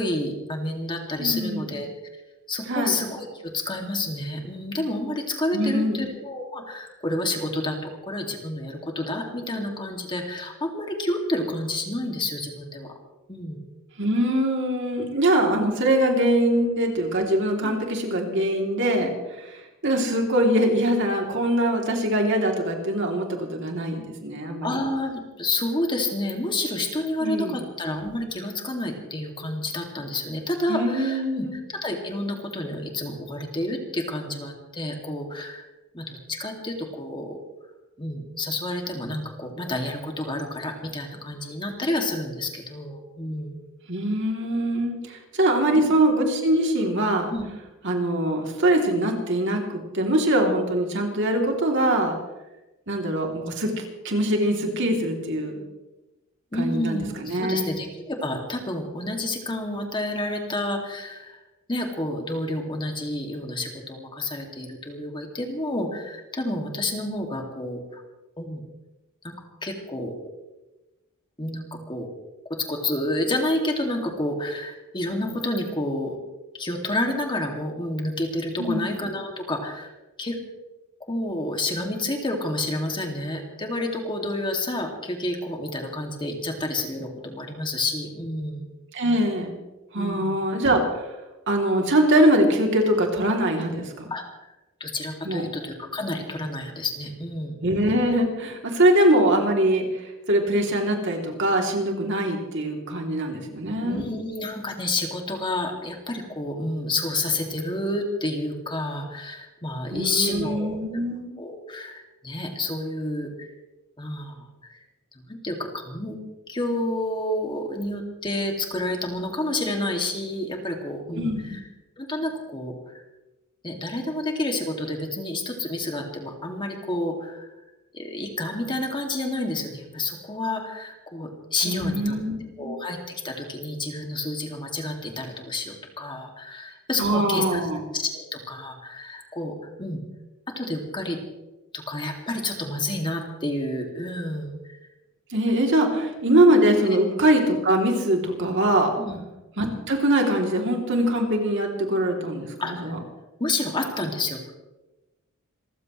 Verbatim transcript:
い場面だったりするのうん。で、そこははい。すごい気を使いますね。うん、でもあんまり疲れてるっていうよりも、ま、これは仕事だとか、これは自分のやることだみたいな感じで、あんまり気負ってる感じしないんですよ、自分では。うん。うーん、じゃあ、あの、それが原因でというか、自分の完璧主義が原因で、なんかすごい、いや嫌だな、こんな私が嫌だとかっていうのは思ったことがないんですね、あんまり。ああ、そうですね。むしろ人に言われなかっうん。たらあんまり気が付かないっていう感じだったんですよね。ただ、うーうん、ん。ただいろんなことにはいつも追われているっていう感じはあって、こう、ま、どっちかっていうとこう、うん、誘われてもなんかこう、まだやることがあるからみたいな感じになったりはするんですけど、うん。うーん。じゃあ、あまりそのご自身自身は、うん。あの、ストレスになっていなくって、むしろほんとにちゃんとやることが、なんだろう、もうすっき気持ち的にすっきりするっていうう感じなんですかーん、そうですね。でね。きれば多分同じ時間を与えられた、ね、こう同僚同じような仕事を任されている同僚がいても、多分私の方がこう、うん、なんか結構、うん、なんかこう、コツコツじゃないけど、なんかこう、いろんなことにこう、気を取られながらも、うん、抜けてるとこないかうん。なとか、結構しがみついてるかもしれませんね。で、割とこう同僚はさあ、休憩行こうみたいな感じで行っちゃったりするようなこともありますし、ええ。うん。うん。はあ、じゃあ、あの、ちゃんとやるまで休憩とか取らない派ですか？あ、どちらかというともう。というか、かなり取らない派ですね。うん。ええ。あ、それでもあまり、それプレッシャーになったりとか、しんどくないっていう感じなんですよね。うーん、なんかね、仕事がやっぱりこう、うん、そうさせてるっていうか、まあ、う一種のなんかーん。こう、ね、そういう、まあ、なんていうか、環境によって作られたものかもしれないし、やっぱりこう、うん、うん。なんとなくこう、ね、誰でもできる仕事で別に一つミスがあってもあんまりこう、え、いいかみたいな感じじゃないんですよね。やっぱそこはこう資うー料になってこん。う入ってきた時に自分の数字が間違っていたらどうしようとか、で、そこは計算してああ。ほしいとか、こう、うん、後でうっかりとかやっぱりちょっとまずいなっていう、うん。ええ、え、じゃあ、今までそのうっかりとかミスとかは、うん。全くない感じでほんとに完璧にやってこられたんですか？じゃあ。あ、むしろあったんですよ。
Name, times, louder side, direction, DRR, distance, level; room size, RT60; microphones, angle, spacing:
voice 1, 0.0-1.9 2.5-12.9 13.3-13.6 17.6-17.8 19.0-19.1 24.6-31.5 31.8-35.7 35.9-37.4 38.0-43.6 45.7-45.9 47.3-47.4 56.5-61.4 61.7-68.0 68.4-68.6 69.2-69.3 69.6-70.2 71.4-72.1 72.5-76.2 76.5-79.9 80.2-80.4 81.1-88.7 90.0-90.4 94.1-94.2 94.8-97.5 103.8-110.8 111.4-113.5 114.0-114.8 115.3-116.2 116.5-121.6 122.0-123.0 123.6-127.5 127.9-132.1 132.6-137.6 137.9-140.0 140.6-141.2 141.7-144.8 149.0-149.2 152.6-152.9 153.4-154.5, left 1 dB, 20° left, 2 dB, 2.4 m, -29 dB
voice 2, 1.2-1.7 2.7-3.0 5.5-6.1 14.0-19.1 19.5-24.8 27.2-27.6 30.7-31.5 43.9-47.3 47.8-52.1 52.9-55.6 56.6-57.7 78.6-78.9 88.9-89.5 89.9-90.8 91.5-94.1 95.2-95.5 97.6-99.9 100.3-104.0 109.9-111.4 121.1-121.6 131.6-132.7 137.0-137.8 145.3-148.9 149.6-153.0, right 1 dB, 55° right, 1 dB, 3.0 m, -23 dB
27.5 x 15.0 x 3.2 m, 1.0 s
head